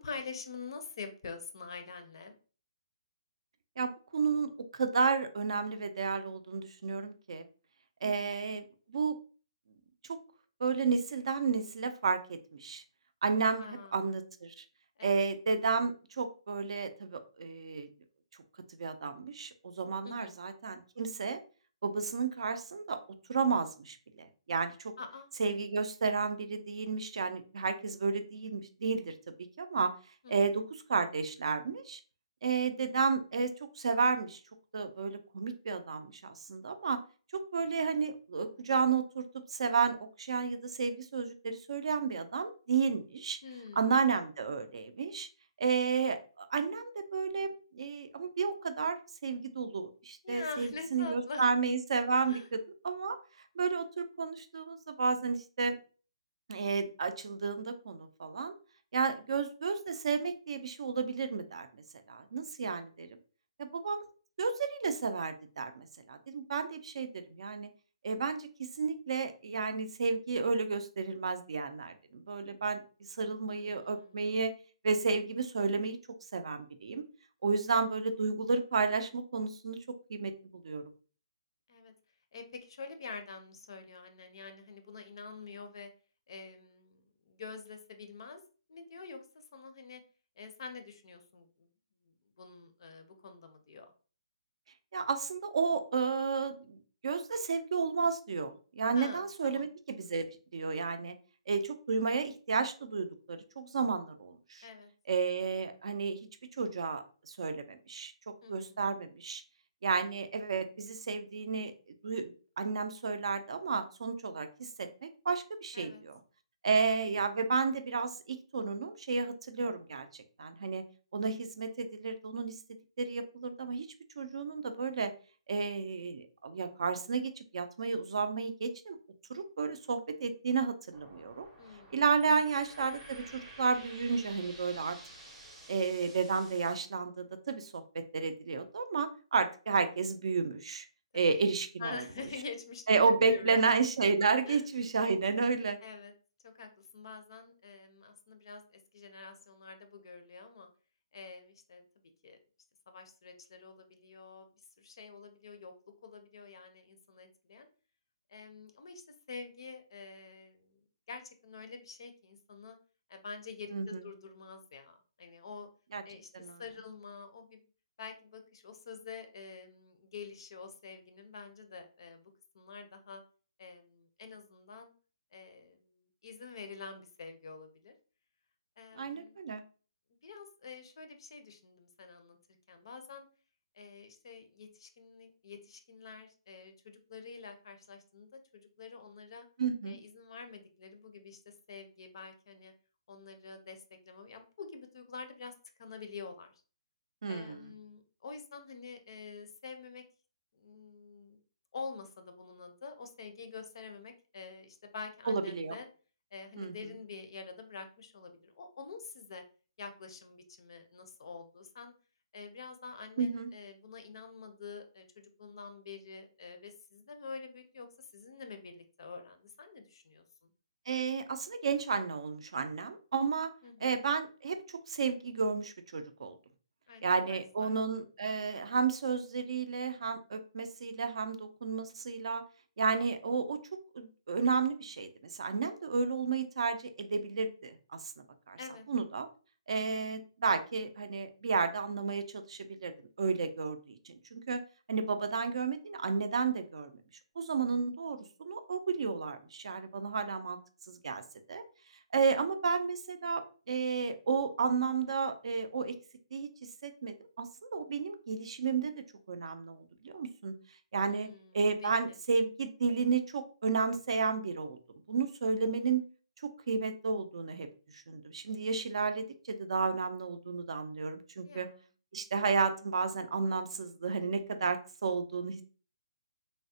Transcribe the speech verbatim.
Paylaşımını nasıl yapıyorsun ailenle? Ya, bu konunun o kadar önemli ve değerli olduğunu düşünüyorum ki. Eee, bu çok, böyle, nesilden nesile fark etmiş. Annem hep A! anlatır. Evet. Eee, dedem çok, böyle, tabii, eee, çok katı bir adammış. O Hı zamanlar hı. zaten kimse babasının karşısında oturamazmış bile. Yani, çok A, a! sevgi gösteren biri değilmiş. Yani, herkes böyle değilmiş değildir tabii ki ama, Hı eee, hı. dokuz kardeşlermiş. Eee, dedem, eee, çok severmiş. Çok da, böyle, komik bir adammış aslında ama çok, böyle, hani, ııı, kucağına oturtup seven, okşayan ya da sevgi sözcükleri söyleyen bir adam değilmiş. Hımm. Anneannem de öyleymiş. Eee, annem de, böyle, eee, ama bir o kadar sevgi dolu, işte, Ya, ne sevgisini tatlı. göstermeyi seven bir kadın ama, böyle, oturup konuştuğumuzda bazen, işte, eee, açıldığında konu falan, "Ya, göz gözle sevmek diye bir şey olabilir mi?" der mesela. "Nasıl yani?" derim. "Ya, babam gözleriyle severdi." der mesela. Dedim ben de hep şey derim, yani, eee, "Bence kesinlikle, yani, sevgi öyle gösterilmez." diyenlerdenim. Böyle, ben sarılmayı, Hımm. öpmeyi ve sevgimi söylemeyi çok seven biriyim. O yüzden, böyle, duyguları paylaşma konusunu çok kıymetli buluyorum. Evet. Eee, peki şöyle bir yerden mi söylüyor annen? Yani, hani, buna inanmıyor ve, emm, "Gözle sevilmez." mi diyor yoksa sana, hani, eee, "Sen ne düşünüyorsun bunun, eee, bu konuda?" mı diyor? Ya, aslında o, ııı, "Gözle sevgi olmaz." diyor. Yani, "Neden Ha, tamam. söylemedi ki bize?" diyor. Yani, eee, çok duymaya ihtiyaç da duydukları çok zamanlar olmuş. Evet. Eee, hani, hiçbir çocuğa söylememiş, çok Hı hı. göstermemiş. Yani, evet, bizi sevdiğini, duyu annem söylerdi ama sonuç olarak hissetmek başka bir şey diyor. Evet. Eee, ya, ve ben de biraz ilk torunum, şeyi hatırlıyorum gerçekten, hani, ona hizmet edilirdi, onun istedikleri yapılırdı ama hiçbir çocuğunun da, böyle, eee, ya, karşısına geçip yatmayı, uzanmayı geçtim, oturup, böyle, sohbet ettiğini hatırlamıyorum. Hımm. İlerleyen yaşlarda tabii çocuklar büyüyünce, hani, böyle, artık, eee, dedem de yaşlandığında tabii sohbetler ediliyordu ama artık herkes büyümüş, eee, Tabii. erişkin Sen olmuş. Eee, geçmişte o büyüme. beklenen şeyler geçmiş. Aynen öyle. Evet, çok haklısın. Bazen, emm, aslında biraz eski jenerasyonlarda bu görülüyor ama, eee, işte, tabii ki, işte, savaş süreçleri olabiliyor, bir sürü şey olabiliyor, yokluk olabiliyor, yani, insanı etkileyen. Emm, ama, işte, sevgi, eee, gerçekten öyle bir şey ki insanı, eee, bence Hı yerinde hı. durdurmaz ya. Hani, o, eee, işte, Gerçekten öyle. sarılma, o bir belki bakış, o söze, emm, gelişi o sevginin bence de, eee, bu kısımlar daha, emm, en azından, emm, izin verilen bir sevgi olabilir. Aynen Emm, öyle. biraz, eee, şöyle bir şey düşündüm sen anlatırken. Bazen, eee, işte, yetişkinlik yetişkinler, eee, çocuklarıyla karşılaştığında çocukları onlara, Hı eee, hı. izin vermedikleri bu gibi, işte, sevgi, belki, hani, onları destekleme, ya, bu gibi duygularda biraz tıkanabiliyorlar. Hımm. Emm, o yüzden, hani, eee, sevmemek, ımm, olmasa da bunun adı, o sevgiyi gösterememek, eee, işte, belki Olabiliyor. annende, eee, Hı hani, hı. derin bir yara da bırakmış olabilir. O onun size yaklaşım biçimi nasıl oldu? Sen, eee, biraz daha Hı annen, hı. eee, buna inanmadı, eee, çocukluğundan beri, eee, ve sizde mi öyle büyüttü yoksa sizinle mi birlikte öğrendi? Sen ne düşünüyorsun? Eee, aslında genç anne olmuş annem ama, Hı hı. eee, ben hep çok sevgi görmüş bir çocuk oldum. Ay, ne kadar Yani, güzel. onun, eee, hem sözleriyle hem öpmesiyle hem dokunmasıyla, yani, o o çok ı önemli bir şeydi. Mesela annem de öyle olmayı tercih edebilirdi aslına bakarsan. Evet. Bunu da, eee, belki, hani, bir yerde anlamaya çalışabilirdim öyle gördüğü için. Çünkü, hani, babadan görmediğini anneden de görmemiş. O zamanın doğrusunu o biliyorlarmış, yani, bana hâlâ mantıksız gelse de. Eee, ama ben mesela, eee, o anlamda, eee, o eksikliği hiç hissetmedim. Aslında o benim gelişimimde de çok önemli oldu, biliyor musun? Yani, Hımm, eee, tabii ben ki. sevgi dilini çok önemseyen biri oldum. Bunu söylemenin çok kıymetli olduğunu hep düşündüm. Şimdi yaş ilerledikçe de daha önemli olduğunu da anlıyorum. Çünkü, Ya. işte, hayatın bazen anlamsızlığı, hani, ne kadar kısa olduğunu his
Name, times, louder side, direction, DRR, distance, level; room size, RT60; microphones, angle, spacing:
voice 1, 0.0-2.3 8.0-8.3 13.6-14.1 15.0-15.1 20.0-20.3 25.0-25.3 30.2-30.4 43.4-43.9 50.2-51.4 52.3-52.5 73.5-74.3 81.7-81.9 82.3-85.9 86.3-88.4 88.7-89.2 89.5-90.0 90.4-91.7 92.4-93.9 98.9-99.7 104.6-104.9 108.4-108.8 115.7-116.0 116.7-116.8 131.6-132.0 141.1-141.4 141.8-143.6 144.4-144.6 145.8-146.1 146.4-150.7 151.1-151.8 152.2-152.4 152.9-154.5 154.8-155.7 156.0-157.7 158.3-159.0 159.3-160.8 161.1-162.8 163.1-165.7 166.1-166.3 166.6-167.6 168.0-173.2 173.6-174.9 175.3-177.9 178.8-179.4 180.2-182.4 182.7-183.3 183.8-189.5 189.9-191.4 191.7-192.7 193.1-195.5 195.8-196.5 197.3-200.0 200.5-201.4 201.7-205.9 206.3-209.4 209.8-211.9 212.3-217.9 218.1-220.5 223.6-224.0 226.9-227.8 238.6-238.8 252.3-252.5 261.1-261.9 271.4-271.8, left 4 dB, 45° left, 7 dB, 0.4 m, -46 dB
voice 2, 3.8-7.4 8.0-9.1 10.6-12.8 13.2-14.6 15.0-17.9 18.8-21.4 21.8-23.0 23.3-24.9 25.4-29.1 29.6-29.9 30.3-32.0 32.4-33.5 33.8-34.4 34.7-37.0 37.3-39.2 39.5-43.4 43.8-45.3 45.6-49.0 49.2-53.2 53.6-55.8 56.5-58.5 58.9-61.7 62.1-63.1 63.6-64.1 64.4-67.7 68.0-72.8 73.2-74.5 74.8-76.0 76.3-77.0 77.4-79.8 80.1-80.3 80.6-80.8 94.9-101.1 101.5-104.6 105.1-106.2 106.6-107.0 107.4-109.4 109.8-116.2 116.6-120.1 120.4-120.8 121.1-123.9 124.2-125.1 125.5-129.0 129.3-131.5 131.9-135.0 135.7-140.8 141.1-142.0 142.9-145.8 163.7-164.0 165.9-166.0 166.3-166.6 179.0-179.6 189.6-190.0 197.2-197.7 205.3-205.7 206.6-206.7 213.2-213.5 220.9-223.5 223.8-224.6 224.9-226.3 227.0-232.4 232.8-233.6 233.9-237.7 238.2-238.6 238.9-239.3 239.7-242.9 243.2-244.6 244.9-246.9 247.4-250.6 250.9-251.2 251.5-251.6 252.1-255.9 256.3-256.5 256.8-258.9 259.3-260.5 260.9-264.8 265.1-266.0 266.7-267.7 267.9-271.7 272.1-275.6, right 5 dB, 60° right, 9 dB, 0.4 m, -32 dB
sound 1, 130.9-136.8, right 1 dB, 10° right, 0.6 m, -52 dB
3.4 x 2.0 x 2.7 m, 0.37 s
hypercardioid pair, 170°, 3 cm